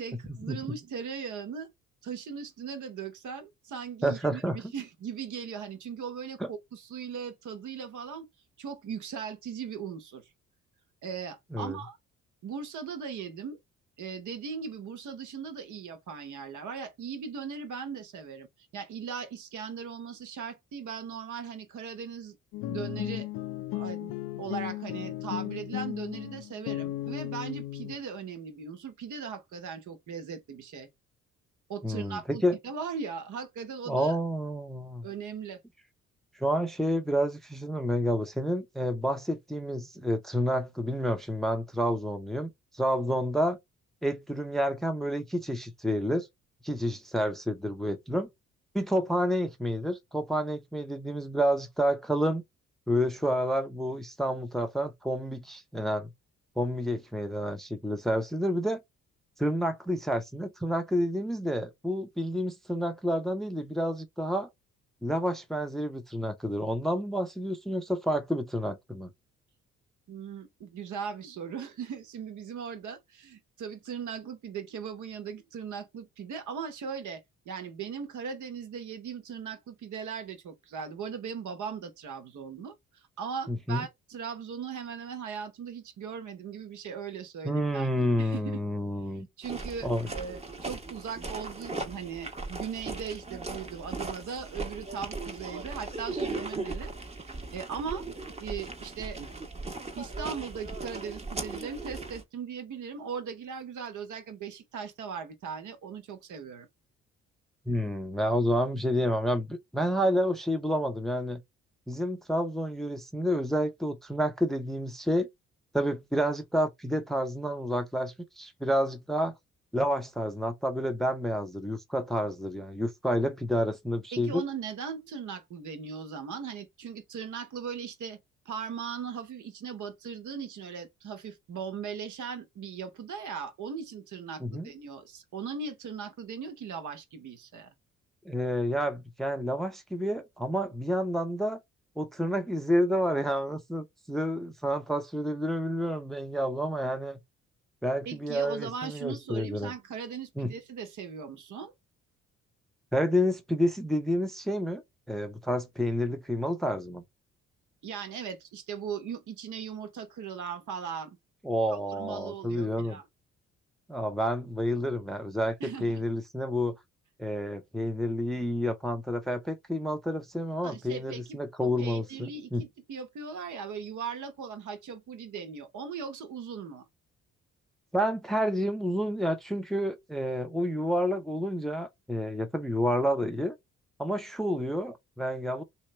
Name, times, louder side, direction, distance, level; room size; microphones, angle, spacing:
voice 1, 0.0-1.7 2.0-8.3 8.6-10.2 11.0-12.0 12.4-13.6 14.0-18.5 18.7-22.4 22.6-23.3 23.7-30.9 31.7-34.1 35.0-35.6 70.1-82.7 83.2-88.6 89.4-96.9 97.2-98.0 98.4-99.2 99.9-106.7 124.1-128.2 128.4-137.7 148.0-151.7 157.8-161.2 161.7-163.0 165.6-166.0 170.6-176.8, right 6 dB, 55° right, 1.0 m, -39 dB
voice 2, 4.0-4.6 6.4-6.5 11.5-11.8 31.8-32.6 33.9-35.1 36.4-43.6 44.0-46.3 46.6-48.3 48.7-52.4 52.9-56.1 56.6-58.8 59.4-64.5 65.0-69.1 83.5-83.8 87.4-89.3 89.8-90.1 107.7-111.4 111.9-115.3 115.7-119.3 119.7-124.4 134.4-134.7 138.3-141.6 142.0-147.2 147.8-149.7 150.4-150.5 152.9-157.0 161.4-163.0 163.9-166.8 167.2-172.6 177.9-183.5 184.0-185.6, equal, ahead, 0.7 m, -29 dB
sound 1, 22.5-28.0, left 15 dB, 70° left, 0.6 m, -35 dB
sound 2, 89.4-102.2, right 3 dB, 20° right, 1.0 m, -38 dB
3.0 x 2.9 x 3.1 m
hypercardioid pair, 50°, 35 cm